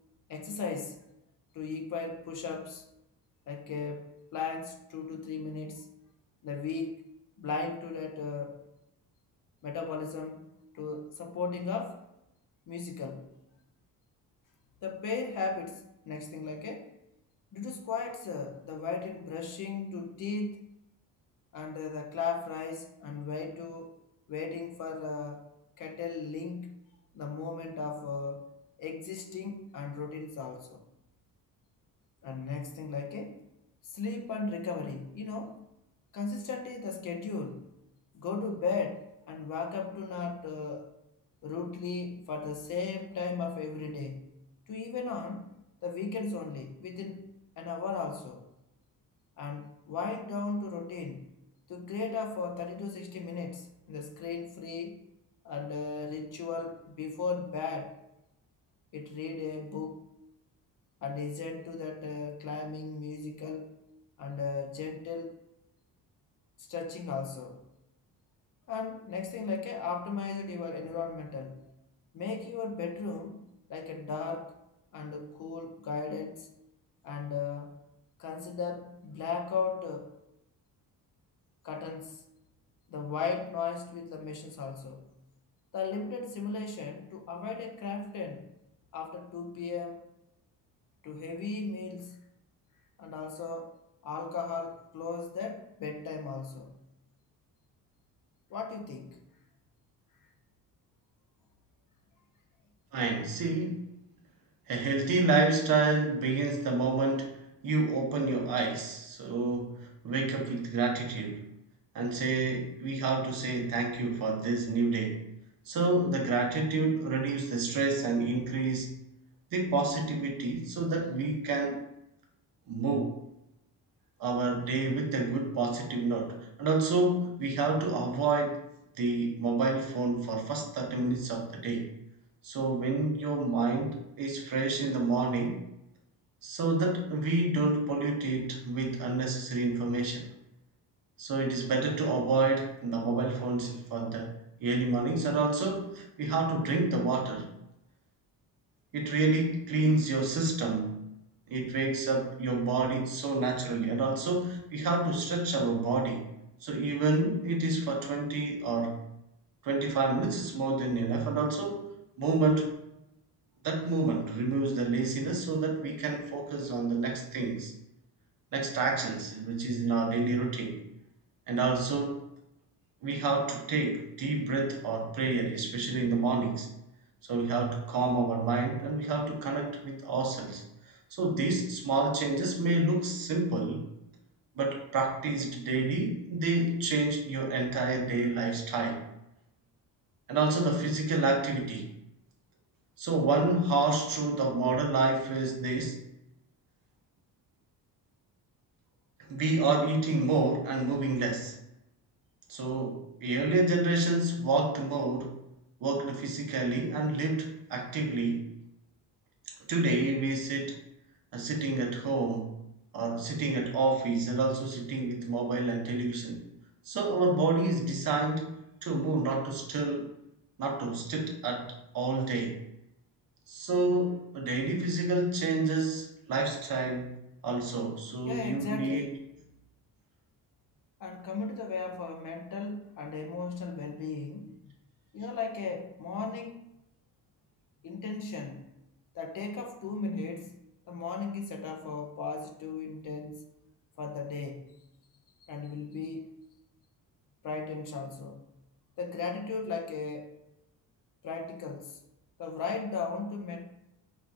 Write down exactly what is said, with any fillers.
Exercise to equal push-ups like uh, planks two to three minutes the week, blind to that uh, metabolism to supporting of musical. The pain habits next thing like a due to squats uh, the white in brushing to teeth and uh, the calf rise and way to waiting for uh, kettle link the moment of uh, existing and routines also. And next thing like a sleep and recovery you know consistently the schedule go to bed and wake up to not uh, rudely for the same time of every day to even on the weekends only within an hour also and wind down to routine to create a for thirty to sixty minutes in the screen free and uh, ritual before bed it read a book and listen to that uh, climbing musical and uh, gentle stretching also. And next thing like a optimize your environmental. Make your bedroom like a dark and a cool guidance and uh, consider blackout uh, curtains, the white noise with the machines also. The limited simulation to avoid a crafting after two p m to heavy meals and also alcohol close that bedtime also. What do you think? Fine. See, a healthy lifestyle begins the moment you open your eyes. So wake up with gratitude and say, we have to say thank you for this new day. So the gratitude reduce the stress and increase the positivity so that we can move our day with a good positive note. And also we have to avoid the mobile phone for first thirty minutes of the day. So when your mind is fresh in the morning, so that we don't pollute it with unnecessary information. So it is better to avoid the mobile phones for the early mornings. And also we have to drink the water. It really cleans your system. It wakes up your body so naturally. And also we have to stretch our body. So even it is for twenty or twenty-five minutes is more than enough. And also movement, that movement removes the laziness so that we can focus on the next things, next actions which is in our daily routine. And also we have to take deep breath or prayer, especially in the mornings. So we have to calm our mind and we have to connect with ourselves. So these small changes may look simple, but practiced daily, they change your entire day lifestyle. And also the physical activity. So one harsh truth of modern life is this: we are eating more and moving less. So earlier generations walked more, worked physically, and lived actively. Today we sit uh, sitting at home or sitting at office and also sitting with mobile and television. So our body is designed to move, not to still, not to sit at all day. So daily physical changes lifestyle also. So Yeah, you exactly. need. And coming to the way of our mental and emotional well-being, you know, like a morning intention, the take of two minutes, the morning is set up for positive intents for the day and will be brightens also. The gratitude like a practicals, the write down to men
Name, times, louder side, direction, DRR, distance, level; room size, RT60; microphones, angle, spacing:
voice 1, 0.3-0.9 1.5-2.8 3.5-5.9 6.4-7.0 7.4-8.6 9.6-10.5 10.7-12.0 12.7-13.3 14.8-16.9 17.5-20.7 21.5-23.9 24.3-25.4 25.8-26.7 27.1-28.5 28.8-30.8 32.2-33.4 33.9-35.6 36.1-37.7 38.1-40.9 41.4-44.3 44.7-45.5 45.8-47.2 47.6-48.4 49.4-51.3 51.7-55.0 55.4-58.0 58.9-60.1 61.0-63.7 64.2-65.3 66.7-67.6 68.7-71.7 72.1-74.5 74.9-76.5 77.0-77.7 78.2-80.1 81.6-82.2 82.9-85.1 85.7-88.5 88.9-90.1 91.0-92.2 93.0-93.7 94.0-96.8 98.5-99.2 228.2-229.2 231.0-234.7 235.1-236.7 237.8-238.7 239.1-240.5 240.9-243.4 244.0-244.7 245.4-246.4 247.4-248.5 249.0-250.3 251.2-252.0 252.4-253.6, left 5 dB, 50° left, 5 dB, 0.7 m, -36 dB
voice 2, 102.9-103.9 104.7-107.4 107.6-111.5 111.9-115.2 115.7-118.9 119.5-121.8 122.7-123.1 124.2-128.6 129.0-131.9 132.4-135.6 136.4-140.3 141.2-144.3 144.6-147.4 148.9-151.0 151.5-156.3 156.6-159.0 159.6-161.9 162.2-162.8 163.6-167.7 168.5-170.8 171.5-172.2 173.0-176.7 177.3-180.6 181.1-183.8 184.6-189.0 190.3-191.9 193.0-196.0 199.2-201.6 202.5-205.3 205.8-208.5 209.7-210.8 211.3-212.6 212.9-216.4 216.9-218.5 218.8-220.1 220.6-222.6 223.5-227.2 227.4-229.1, right 3 dB, 60° right, 2 dB, 0.8 m, -29 dB
5.1 x 2.3 x 2.5 m, 0.84 s
cardioid pair, 85°, 40 cm